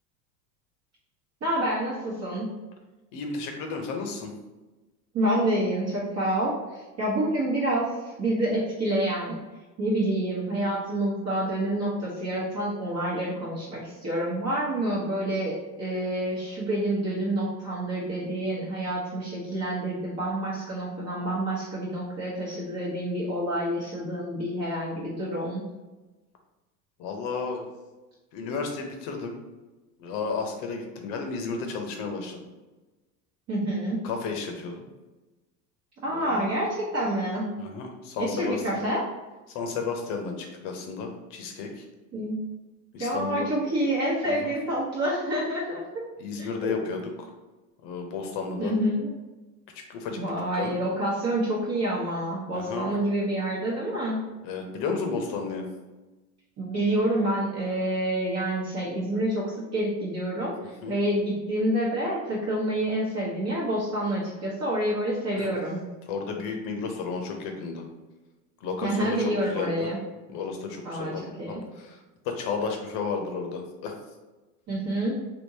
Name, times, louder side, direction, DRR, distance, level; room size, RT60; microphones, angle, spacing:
voice 1, 1.4-2.4 5.1-9.4 9.8-25.6 33.5-34.0 36.0-37.5 38.2-39.0 42.1-42.4 43.0-46.1 46.4-46.8 48.6-49.1 50.2-54.2 56.6-59.4 59.7-65.8 68.8-70.0 70.8-71.1 71.4-71.6 74.7-75.1, right 1 dB, 30° right, -6 dB, 0.9 m, -28 dB
voice 2, 3.1-4.3 27.0-27.6 28.3-29.4 30.0-32.4 34.0-34.8 36.1-36.5 37.6-38.8 39.5-41.8 42.9-43.5 44.3-44.5 46.2-47.3 47.8-48.7 49.9-50.7 52.5-52.9 54.4-55.6 60.8-60.9 65.4-65.6 66.1-67.8 68.6-69.9 70.3-72.0 72.2-73.9, left 4 dB, 50° left, 3 dB, 0.9 m, -33 dB
3.6 x 2.7 x 2.7 m, 1.2 s
hypercardioid pair, 90°, 50 cm